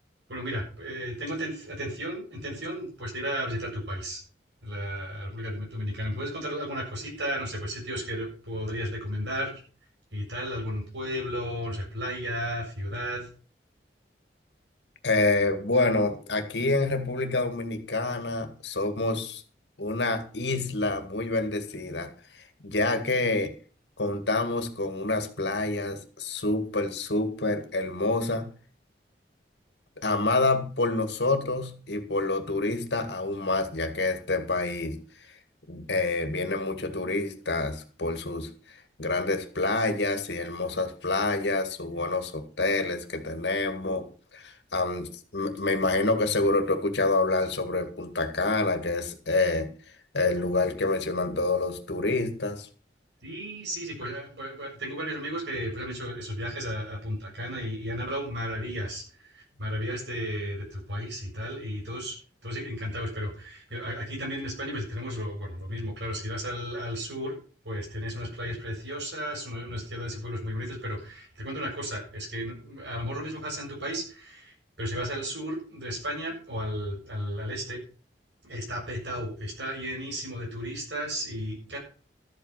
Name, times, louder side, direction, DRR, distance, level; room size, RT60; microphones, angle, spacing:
voice 1, 0.3-4.2 4.6-9.6 10.1-13.3 53.2-62.2 62.4-67.4 67.6-77.8 78.4-81.8, equal, 85° right, -1 dB, 7.3 m, -34 dB
voice 2, 15.0-19.4 19.8-23.5 24.0-28.5 30.0-35.0 35.7-38.5 39.0-49.7 50.1-52.7, left 2 dB, 80° left, 8 dB, 2.1 m, -27 dB
13.0 x 8.2 x 5.8 m, 0.39 s
head